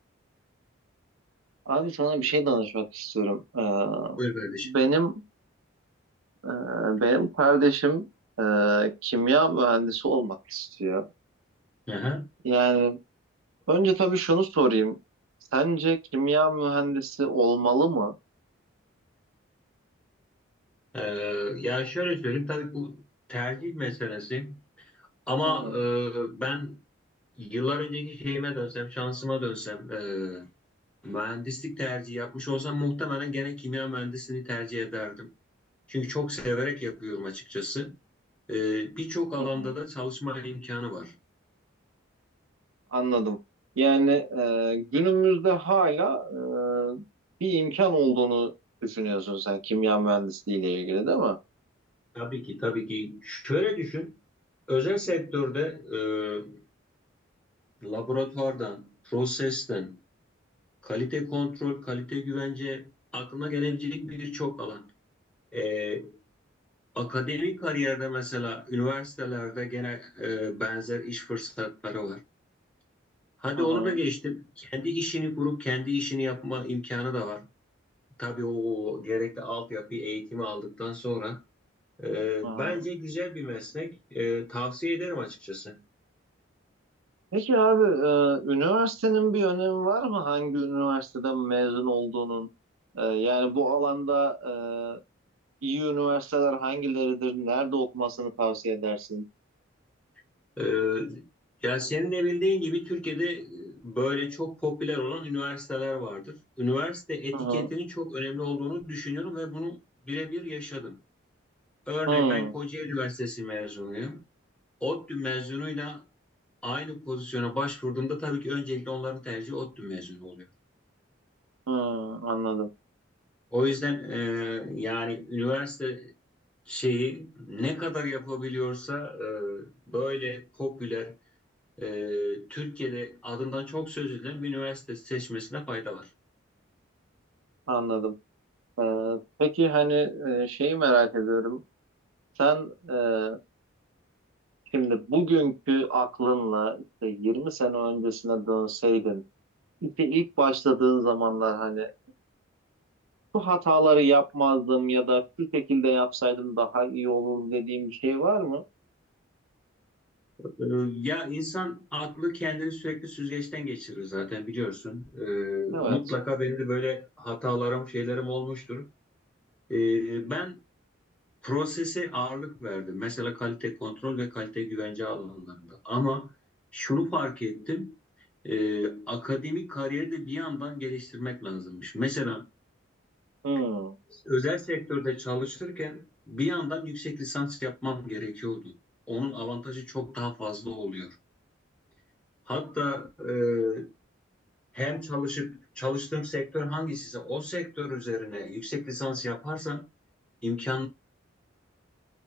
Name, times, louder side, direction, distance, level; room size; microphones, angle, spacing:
voice 1, 1.7-4.2 4.6-5.2 6.4-8.1 8.4-11.1 12.4-13.0 13.7-15.0 15.5-18.1 25.4-25.8 39.4-39.5 42.9-43.4 43.8-47.0 47.4-48.5 48.8-51.4 73.6-74.0 82.4-82.8 87.3-92.5 92.9-95.0 95.6-99.2 107.3-107.7 112.1-112.5 121.7-122.7 137.7-138.1 138.8-141.6 142.4-143.4 144.7-149.2 149.8-151.9 153.3-155.2 155.5-158.6 165.7-166.0 183.4-183.9, right 3 dB, 90° right, 0.6 m, -25 dB
voice 2, 4.2-4.7 11.9-12.3 20.9-23.0 23.3-24.6 25.3-26.8 27.4-30.5 31.0-35.3 35.9-37.9 38.5-41.2 52.1-54.2 54.7-56.6 57.8-60.0 60.8-64.9 65.5-66.2 66.9-72.2 73.4-77.5 78.2-81.4 82.0-85.8 100.6-101.3 101.6-109.8 110.1-111.0 111.9-114.2 114.8-116.0 116.6-120.4 123.5-126.1 126.7-131.2 131.8-136.1 160.6-168.9 169.7-170.6 171.4-176.3 176.7-177.9 178.4-182.5 184.1-188.8 189.1-191.1 192.5-193.9 194.7-199.9 200.4-200.9, left 2 dB, 5° left, 0.7 m, -31 dB
2.9 x 2.2 x 2.6 m
head